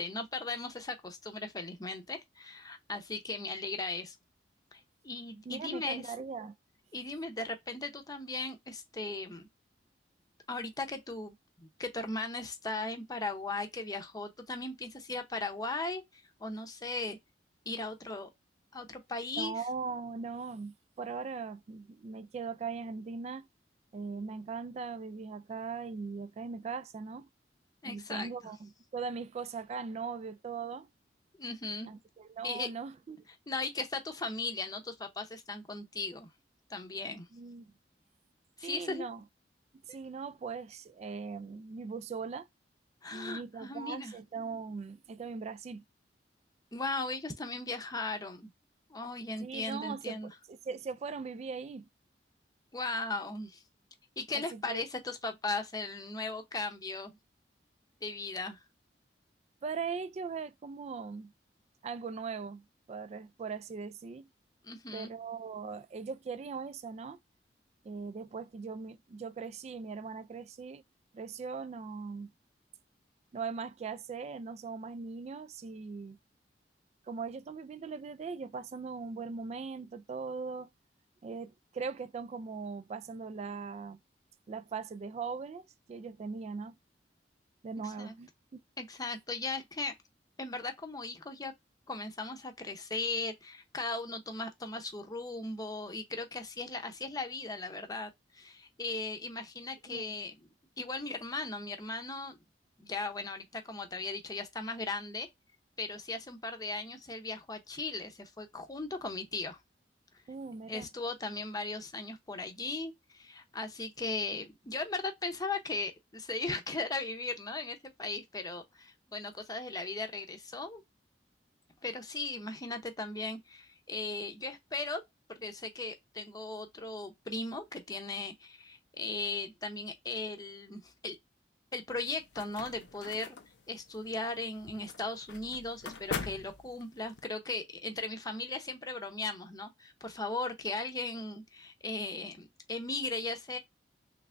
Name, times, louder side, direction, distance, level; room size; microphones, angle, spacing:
voice 1, 0.0-4.2 4.7-6.1 6.9-9.5 10.5-17.2 17.7-18.3 18.7-19.6 27.8-28.3 31.4-31.9 32.4-32.7 33.5-36.3 36.7-37.3 38.6-39.0 43.0-44.2 46.7-48.5 48.9-50.3 52.7-53.6 54.2-57.2 58.0-58.6 64.6-65.1 87.8-88.2 88.8-89.9 90.4-91.5 91.9-100.5 100.8-102.4 102.8-105.3 105.8-109.6 110.7-120.8 121.8-125.0 125.3-131.2 131.7-133.4 133.7-143.6, left 3 dB, 20° left, 0.7 m, -37 dB
voice 2, 5.5-6.6 19.4-23.5 23.9-27.3 27.8-30.9 31.8-33.2 37.3-37.7 38.6-39.2 39.9-42.5 43.1-45.8 49.4-51.9 54.3-54.8 59.6-61.3 61.8-64.3 64.9-67.2 67.8-70.8 71.1-72.3 73.3-76.2 77.0-80.7 81.2-84.0 84.5-86.8 87.6-88.6 99.9-100.1 110.3-110.9, right 5 dB, 40° right, 0.3 m, -40 dB
sound 1, 131.9-137.2, left 5 dB, 80° left, 0.6 m, -43 dB
3.3 x 3.2 x 2.5 m
head